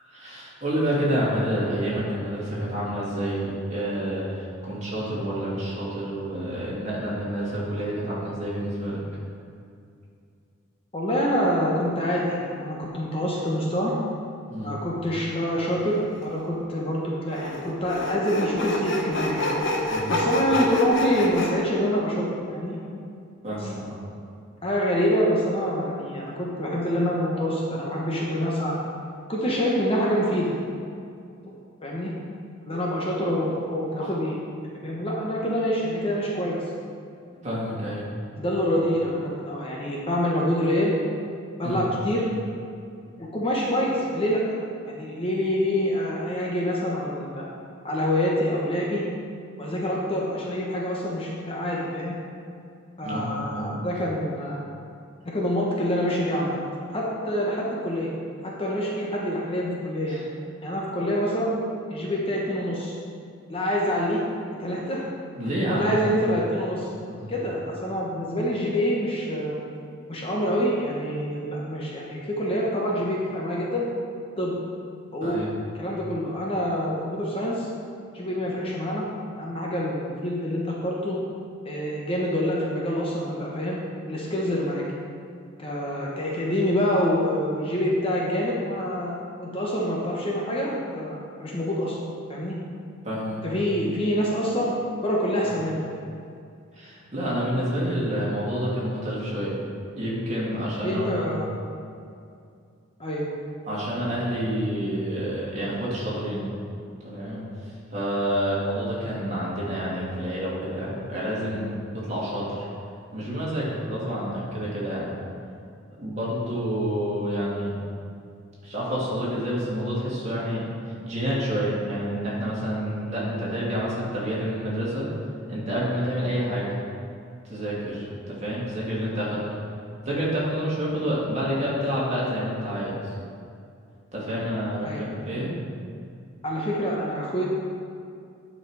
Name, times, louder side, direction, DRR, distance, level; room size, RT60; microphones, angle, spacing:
voice 1, 0.0-9.0 14.5-14.7 19.9-20.1 23.4-24.0 37.4-38.1 41.6-41.9 53.0-53.8 60.1-60.2 65.4-66.0 67.1-67.3 75.2-75.5 93.0-93.4 96.7-99.6 100.0-101.2 103.6-106.5 107.0-107.4 107.9-112.7 113.1-115.1 115.9-117.8 118.6-120.6 121.0-125.1 125.5-126.7 127.5-129.4 130.0-132.9 134.1-135.5, equal, 30° right, -6 dB, 2.3 m, -28 dB
voice 2, 10.9-13.9 14.6-19.5 20.1-22.8 23.6-23.7 24.6-28.7 29.3-30.5 31.8-32.2 32.6-34.4 34.8-36.6 38.4-40.9 41.6-42.3 43.2-44.4 44.9-47.5 47.8-49.0 49.6-52.1 53.0-54.6 55.2-56.6 56.9-58.1 58.4-60.2 60.6-61.6 61.9-63.0 63.5-64.2 64.5-65.0 65.7-66.9 67.3-69.6 70.1-73.8 74.4-74.5 75.1-75.4 75.8-77.7 78.1-79.0 79.4-81.2 81.6-83.8 84.0-84.8 85.6-89.1 89.4-92.0 92.3-92.6 93.4-94.7 95.0-95.8 100.8-101.5 103.0-103.3 134.8-135.0 136.4-137.5, equal, 25° left, -3 dB, 1.0 m, -26 dB
Sawing, 16.1-16.2 17.3-21.5, left 1 dB, 55° left, 1.1 m, -27 dB
9.8 x 5.8 x 4.7 m, 2.4 s
head